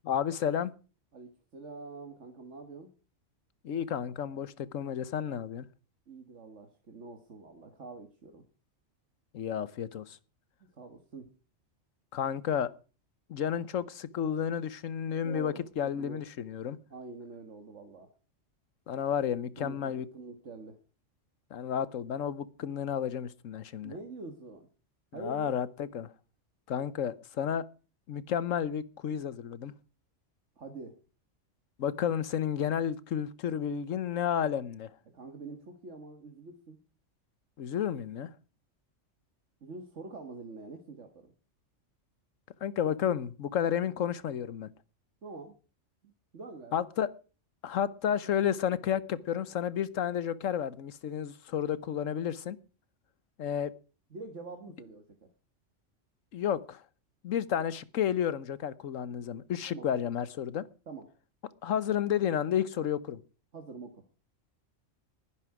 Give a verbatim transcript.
Abi selam. Aleykümselam kankam, ne yapıyorsun? İyi kankam, boş takılmaca, sen ne yapıyorsun? İyidir Allah şükür, ne olsun, valla kahve içiyorum. İyi, afiyet olsun. Sağ olasın. Kanka, canın çok sıkıldığını düşündüğüm bir Oo, vakit geldiğimi sıkıldım. düşünüyorum. Aynen öyle oldu valla. Bana var ya, Büyük bir mükemmel bir... bıkkınlık geldi. Sen rahat ol, ben o bıkkınlığını alacağım üstünden şimdi. Ne diyorsun? Aa, Hayırdır? rahatta kal. Kanka, sana mükemmel bir quiz hazırladım. Hadi. Bakalım senin genel kültür bilgin ne alemde? E kanka, benim çok iyi ama üzülürsün. Üzülür müyüm ne? Üzülürsün, soru kalmaz elimde yani, hepsini cevaplarım. Kanka bakalım, bu kadar emin konuşma diyorum ben. Tamam. Gönder. Hatta hatta şöyle sana kıyak yapıyorum. Sana bir tane de joker verdim. İstediğin soruda kullanabilirsin. Ee, Direkt cevabımı söylüyor şeker. yok. Bir tane şıkkı eliyorum joker kullandığın zaman. Üç şık Tamam. vereceğim her soruda. Tamam. Ha- Hazırım dediğin anda ilk soruyu okurum. Hazırım, oku.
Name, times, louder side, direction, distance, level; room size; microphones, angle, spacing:
voice 1, 0.0-0.7 3.6-5.6 9.3-10.2 12.1-12.7 13.3-16.8 18.9-20.1 21.5-23.9 25.1-25.7 25.9-26.1 26.7-27.6 28.1-29.7 31.8-34.9 37.6-38.3 42.6-44.7 46.7-47.1 47.6-52.6 53.4-53.7 56.3-56.8 57.2-60.6 61.6-63.2, left 9 dB, 85° left, 1.3 m, -31 dB
voice 2, 1.1-2.9 6.1-8.4 10.7-11.3 15.2-16.3 16.9-18.1 19.6-20.8 23.8-24.7 25.1-25.5 30.6-31.0 35.1-36.8 39.6-41.3 45.2-45.6 46.0-46.9 54.1-55.3 59.7-59.9 60.9-61.1 63.5-64.1, right 3 dB, 65° right, 1.9 m, -45 dB
20.0 x 10.5 x 4.9 m
omnidirectional pair, 1.3 m